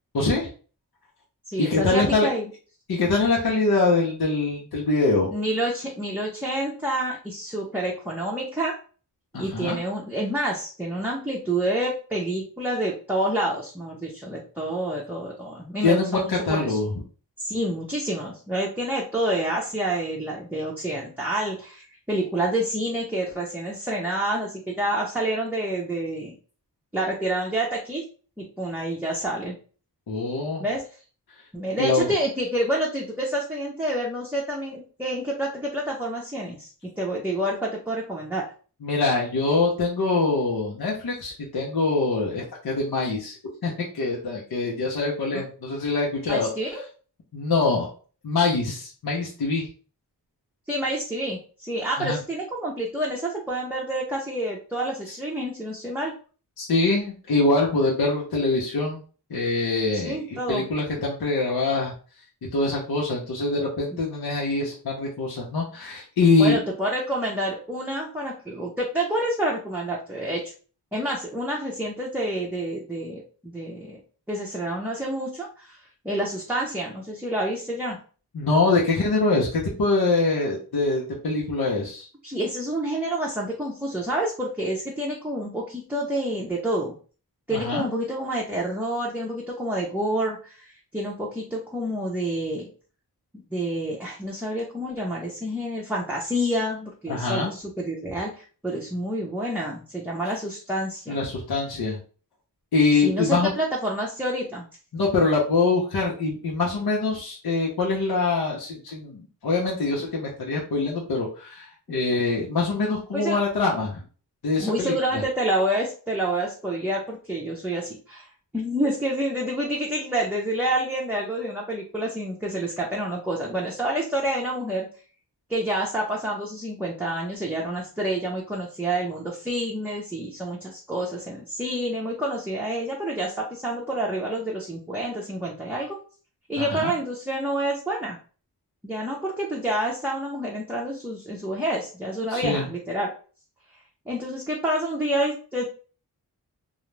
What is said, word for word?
¿O sí? Sí, ¿Y qué esa es tal la está, picadita. y qué tal es la calidad del, del, del video? mil och- mil ochenta y súper económica y tiene Ajá. un, es más, tiene una amplitud de películas de todos lados, mejor dicho, de todo, de todo, de todo. A mí me Tiene un gusta buen mucho por eso. catálogo. Sí, muchísimos. Eh, Tiene de todo de Asia, de, la- de occidental, películas de cine que recién estrenadas, así que ya salieron de, de, la retiraron ya de taquilla y pum, ahí ya salen. Oh, ¿Ves? Me- De hecho, la- te- te- que, bueno, tú tú que estás pendiente de ver, no sé también qué- en qué, plata, qué plataformas tienes. Y te voy- digo a ver cuál te puedo recomendar. mira, yo tengo Netflix y tengo esta que es de maíz, que, está- que ya sabes cuál es. No sé si la has ¿Maíz escuchado. T V? No, maíz, maíz T V. Sí, Maíz T V. Sí, ah, pero Ajá. eso tiene como amplitud. En esa se pueden ver de casi de todas las streaming, si no estoy mal. Sí, igual puedes ver televisión eh, Sí, y todo. películas que están pregrabadas y todas esas cosas. Entonces de repente tenés ahí ese par de cosas, ¿no? Y Bueno, te puedo recomendar una para que, o te, te pones para recomendarte, de hecho. Es más, unas recientes de, de, de, de, que se estrenaron no hace mucho, eh, La Sustancia, no sé si la viste ya. no, ¿de qué género es? ¿Qué tipo de, de, de película es? Y ese es un género bastante confuso, ¿sabes? Porque es que tiene como un poquito de, de todo. Tiene como un Ajá. poquito como de terror, tiene un poquito como de gore, tiene un poquito como de, de, ay, no sabría cómo llamar ese género, fantasía, porque es algo Ajá, súper irreal, pero es muy buena. Se llama La la Sustancia. sustancia. Sí, Y, no y sé en más qué o- plataforma esté ahorita. no, pero la puedo buscar. Y, y más o menos, eh, ¿cuál es la... sin- sin- obviamente yo sé que me estaría spoileando, pero eh, más o menos Pues cómo va la trama de esa muy película. seguramente te la voy a, te la voy a spoilear porque yo soy así. Es que sí, es muy difícil de- decirle a alguien de algo de una película sin que se le escapen o no cosas. Bueno, es toda la historia de una mujer que ya está pasando sus cincuenta años. Ella era una estrella muy conocida del mundo fitness y hizo muchas cosas en el cine, muy conocida ella, pero ya está pisando por arriba los de los cincuenta, cincuenta y algo. Y ya para Ajá, la industria no es buena. Ya no, porque pues ya está una mujer entrando en, sus, en su vejez, ya es una vieja, sí, literal. Entonces, ¿qué pasa? Un día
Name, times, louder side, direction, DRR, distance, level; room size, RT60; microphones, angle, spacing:
voice 1, 0.1-0.5 1.6-2.3 2.9-5.3 9.3-9.8 15.8-16.9 30.1-30.6 31.8-32.1 38.8-46.8 47.3-47.9 48.2-49.7 52.0-52.2 55.1-55.2 56.6-59.0 59.3-61.9 62.5-66.6 78.3-82.1 87.5-87.9 97.1-97.5 101.1-102.0 102.7-103.5 104.9-114.0 114.4-115.2 136.6-136.9 142.3-142.7, left 3 dB, 65° left, -3 dB, 0.7 m, -24 dB
voice 2, 1.5-2.5 5.3-8.8 9.4-16.8 17.4-26.3 26.9-28.1 28.4-29.6 30.6-30.8 31.5-38.5 45.3-45.4 46.3-46.8 50.7-56.1 59.9-60.6 66.2-70.5 70.9-74.0 74.3-75.8 76.0-78.0 82.2-87.0 87.5-92.7 93.5-101.2 103.0-104.7 113.1-113.4 114.6-118.3 118.5-124.9 125.5-136.0 136.5-138.2 138.8-143.1 144.1-145.6, right 1 dB, 5° right, -4 dB, 0.6 m, -28 dB
2.4 x 2.0 x 3.1 m, 0.39 s
cardioid pair, 50°, 40 cm